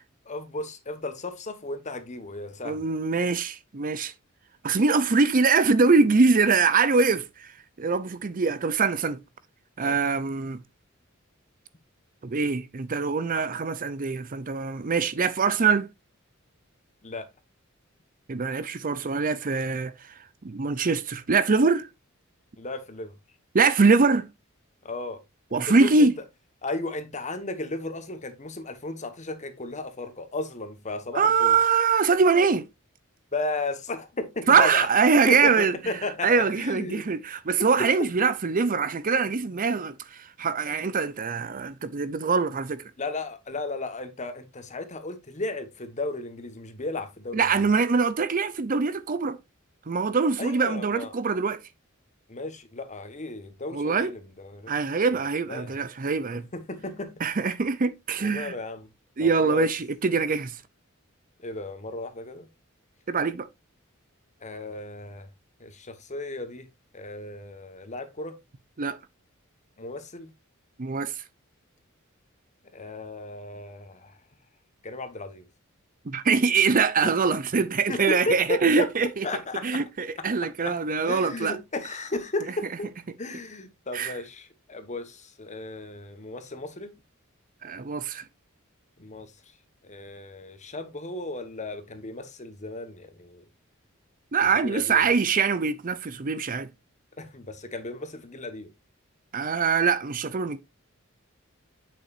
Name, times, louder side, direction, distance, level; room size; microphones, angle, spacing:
voice 1, 0.2-2.9 9.8-10.0 13.3-13.4 17.0-17.3 22.6-23.1 24.8-25.2 25.5-26.1 26.6-31.6 33.3-34.9 35.2-37.0 38.0-38.1 43.0-47.7 50.4-51.1 52.3-54.7 55.5-55.8 56.5-57.1 57.6-57.7 58.2-58.9 59.2-59.7 61.4-62.5 64.4-65.3 65.6-66.7 66.9-68.3 69.8-70.3 72.7-74.2 74.8-75.5 77.0-77.1 77.9-79.8 80.6-82.9 83.2-86.9 89.0-89.3 89.8-93.4 94.5-95.1 97.2-98.7, left 2 dB, 35° left, 1.4 m, -34 dB
voice 2, 2.6-4.1 4.6-7.5 7.8-9.2 9.8-10.6 12.2-15.9 18.3-19.9 20.4-21.9 23.5-24.3 25.5-26.1 31.1-32.6 34.5-35.7 36.2-42.9 47.3-49.4 49.9-51.6 53.7-54.1 54.7-56.4 57.2-58.5 59.2-60.6 63.1-63.5 68.8-69.0 70.8-71.1 76.1-79.2 79.6-81.6 83.9-84.1 87.6-88.2 94.3-96.7 99.3-100.6, right 4 dB, 40° right, 0.6 m, -23 dB
8.3 x 6.9 x 2.6 m
head